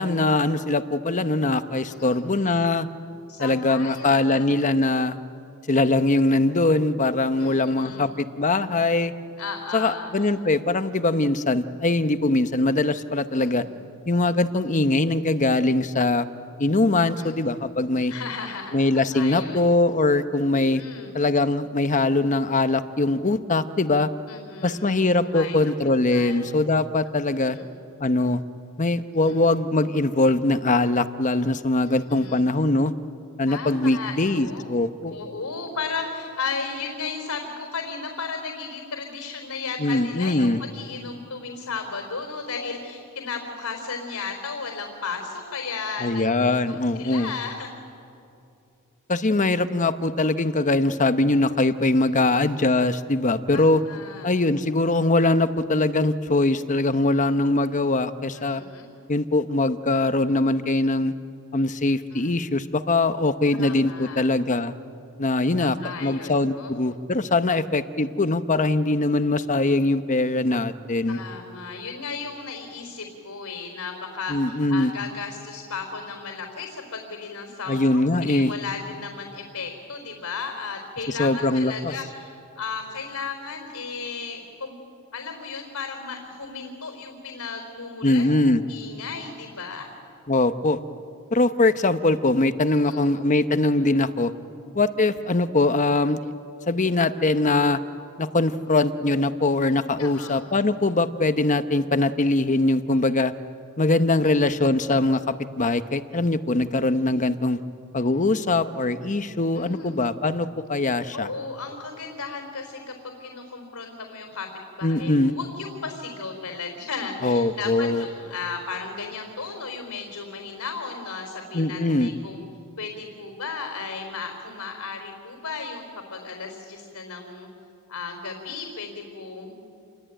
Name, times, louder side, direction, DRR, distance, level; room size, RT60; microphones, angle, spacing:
voice 1, 0.0-2.9 3.4-5.2 5.7-9.1 9.7-13.6 14.1-16.3 16.6-18.1 18.7-20.8 21.1-24.1 24.6-27.6 28.0-28.4 28.8-32.9 33.4-35.2 39.8-40.6 46.0-47.3 49.1-53.8 54.2-58.6 59.1-61.1 61.5-64.7 65.2-71.2 74.3-74.9 77.7-78.5 81.2-81.9 88.0-88.6 90.3-90.8 91.3-94.3 94.7-96.2 96.7-97.8 98.2-103.3 103.8-105.2 105.6-107.6 107.9-111.3 114.8-115.3 117.2-118.1 121.5-122.1, left 2 dB, 35° left, 11 dB, 0.9 m, -22 dB
voice 2, 1.9-2.2 3.3-4.6 7.4-8.2 9.4-10.3 13.3-13.6 17.1-17.3 18.1-19.6 20.5-21.1 24.3-25.7 26.1-26.5 27.5-27.7 29.2-29.5 31.8-32.4 33.5-34.7 35.1-46.2 46.6-47.7 52.2-52.4 53.5-54.3 58.3-58.8 62.1-62.3 63.5-64.2 65.6-66.7 71.1-84.7 85.1-90.0 92.8-93.1 100.0-100.4 104.2-104.4 109.6-110.0 111.1-114.5 114.8-122.4 122.8-127.5 127.9-129.5, left 4 dB, 85° left, 2 dB, 4.3 m, -35 dB
29.0 x 22.5 x 9.1 m, 2.6 s
head